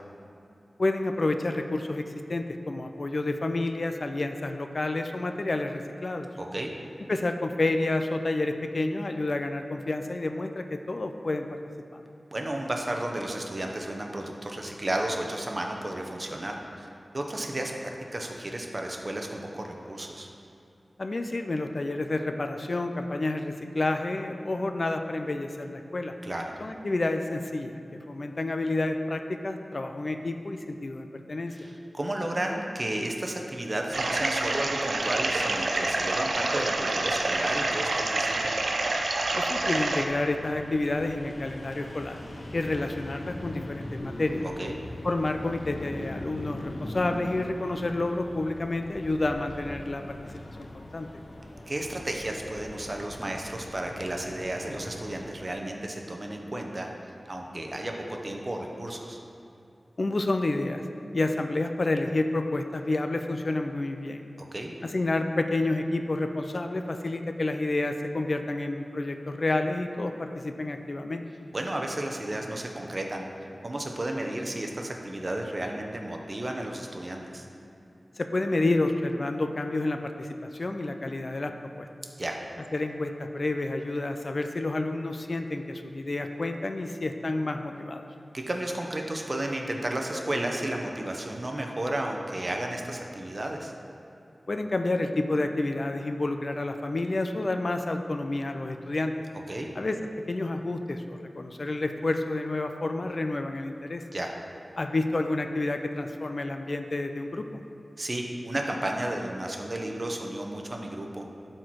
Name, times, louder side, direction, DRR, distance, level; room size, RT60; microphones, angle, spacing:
voice 1, 0.8-2.0 2.3-6.3 7.1-11.6 11.9-12.0 21.0-26.2 26.6-27.7 28.1-31.6 39.3-42.2 42.5-44.4 45.0-50.2 50.6-51.1 60.0-60.8 61.1-64.2 64.8-71.2 78.2-81.9 82.7-88.0 94.5-99.1 99.8-100.0 100.3-104.0 104.8-107.6, left 2 dB, 50° left, 6 dB, 0.4 m, -29 dB
voice 2, 6.4-6.7 12.3-16.9 17.1-20.3 26.2-26.5 31.6-38.6 44.6-44.7 51.7-56.9 57.3-59.2 64.5-64.7 71.5-73.3 73.6-77.4 82.2-82.4 88.3-93.7 99.5-99.7 104.1-104.3 108.0-111.3, right 1 dB, 35° right, 2 dB, 0.9 m, -33 dB
sound 1, 33.9-40.0, right 2 dB, 80° right, 0.6 m, -27 dB
sound 2, 40.0-55.3, left 1 dB, 65° left, 0.9 m, -41 dB
11.5 x 4.4 x 4.7 m, 2.8 s
wide cardioid pair, 80°, 0 cm